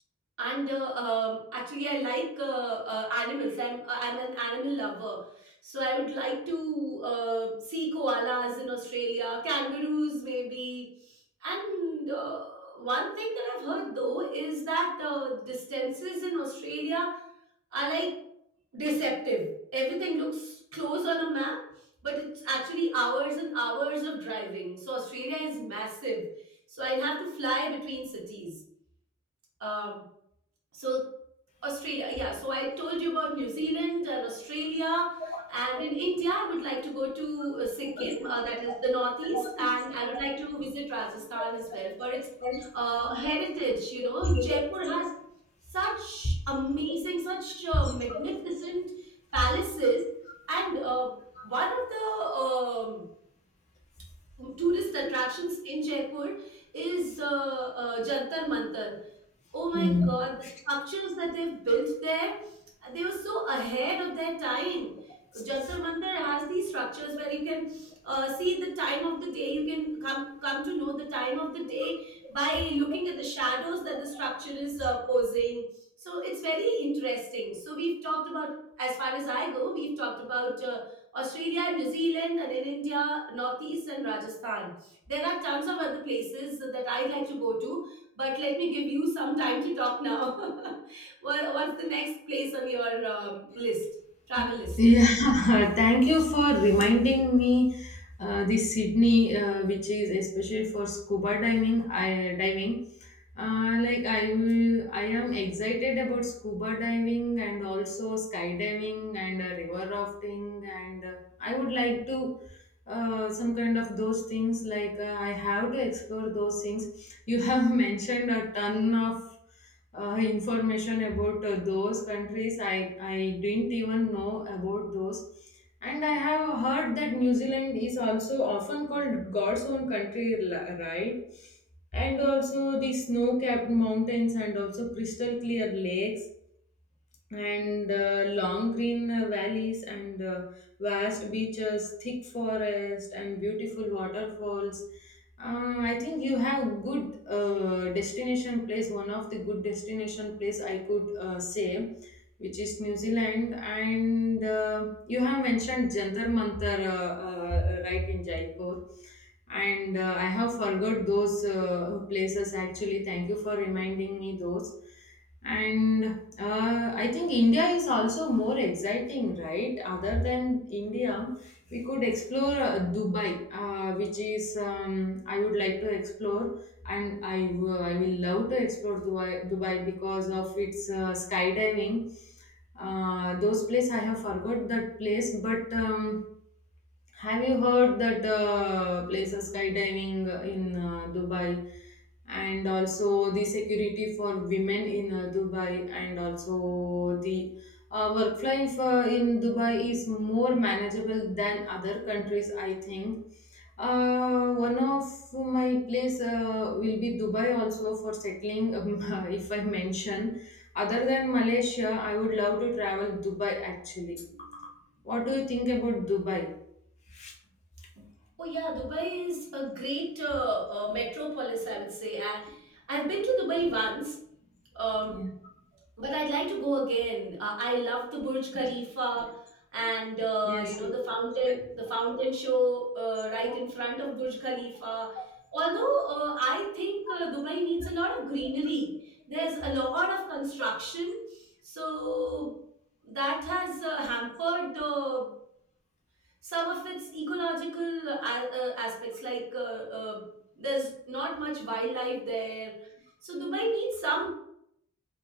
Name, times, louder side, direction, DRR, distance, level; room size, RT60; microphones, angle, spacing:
voice 1, 0.4-10.8 11.4-17.2 17.7-18.1 18.7-21.6 22.0-26.2 26.7-28.6 29.6-30.0 30.7-31.0 31.6-35.2 35.5-42.2 42.6-45.1 45.7-48.9 49.3-50.0 50.5-51.1 51.4-53.0 54.4-58.9 59.5-60.3 60.7-62.4 62.8-64.9 65.3-75.6 76.0-80.8 81.1-84.7 85.1-93.8 94.3-94.7 214.2-214.6 218.0-218.1 218.4-222.6 222.9-224.1 224.7-225.2 226.0-229.3 229.7-235.2 235.5-238.9 239.3-241.2 241.6-242.5 243.0-245.3 246.4-250.2 250.6-252.7 253.2-254.3, right 2 dB, 85° right, -3 dB, 0.9 m, -31 dB
voice 2, 59.7-60.1 60.4-60.5 94.4-94.5 94.8-112.3 112.9-119.2 119.9-125.2 125.8-131.1 131.9-136.1 137.3-140.4 140.8-145.1 145.4-152.1 152.4-158.8 159.0-164.6 165.1-165.2 165.4-176.5 176.8-182.0 182.7-186.2 187.1-191.9 192.3-197.4 197.9-203.2 203.5-214.1 215.0-216.5 217.1-217.3 225.1-225.3 230.4-230.9 233.3-233.6, left 2 dB, 35° left, 0 dB, 0.5 m, -28 dB
2.9 x 2.2 x 2.7 m, 0.71 s
head